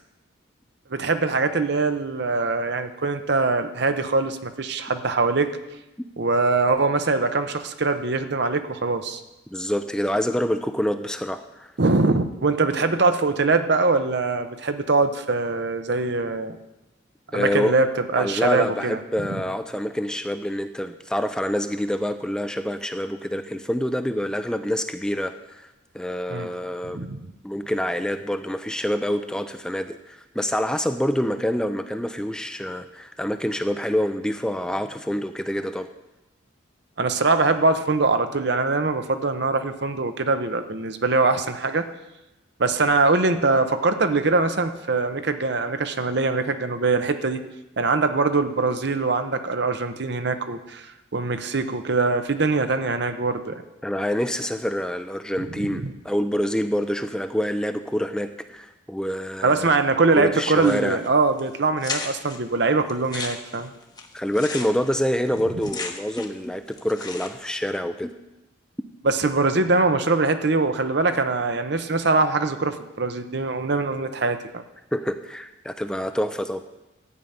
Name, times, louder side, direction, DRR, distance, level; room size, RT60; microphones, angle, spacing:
voice 1, 0.9-5.5 6.2-9.2 11.8-16.6 17.3-17.9 18.1-19.0 26.3-26.5 26.9-27.3 37.0-41.9 42.6-47.4 47.8-53.6 55.6-55.9 59.4-63.7 69.0-74.6, right 3 dB, 60° right, 9 dB, 0.8 m, -22 dB
voice 2, 9.5-11.7 17.3-17.7 18.2-25.7 25.9-27.1 27.4-35.9 53.8-59.7 60.1-61.0 64.1-68.1 74.9-76.6, equal, 5° left, 8 dB, 0.4 m, -26 dB
sound 1, 60.6-61.1 61.4-61.5 61.8-62.4 62.9-66.4 66.7-67.5, left 4 dB, 20° left, 1.0 m, -34 dB
12.5 x 5.7 x 8.8 m, 0.97 s
head